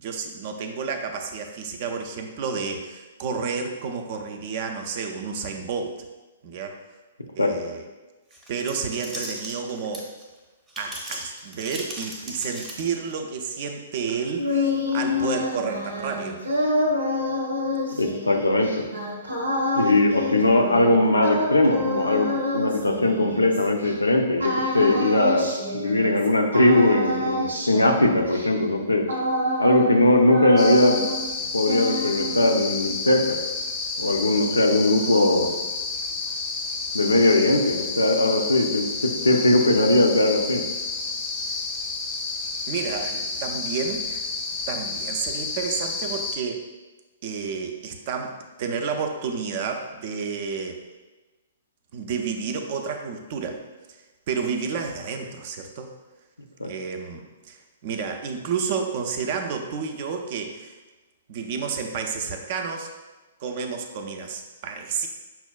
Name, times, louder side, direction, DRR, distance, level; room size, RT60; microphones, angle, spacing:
voice 1, 0.0-5.9 6.4-6.7 7.4-7.8 8.5-10.1 10.8-16.4 42.7-44.3 44.7-46.6 47.2-50.8 51.9-53.6 53.9-54.0 54.3-55.9 56.6-60.8 61.3-62.9 63.4-65.1, right 5 dB, 45° right, 4 dB, 0.4 m, -30 dB
sound 1, 8.3-10.2 10.7-13.1, right 1 dB, 15° right, 0.7 m, -37 dB
sound 2, 14.1-23.9 24.4-26.3 26.5-30.0 30.3-31.3 31.6-32.6, left 1 dB, 80° right, 0.7 m, -27 dB
voice 2, 17.9-18.8 19.7-22.3 22.5-25.5 25.7-29.0 29.6-31.0 31.5-33.4 34.0-35.5 36.9-40.6 56.6-56.7, left 2 dB, 85° left, 3 dB, 0.4 m, -20 dB
sound 3, 30.6-46.4, left 4 dB, 30° left, 0.5 m, -30 dB
5.5 x 2.2 x 2.3 m, 1.2 s
figure-of-eight pair, 115°, 0 cm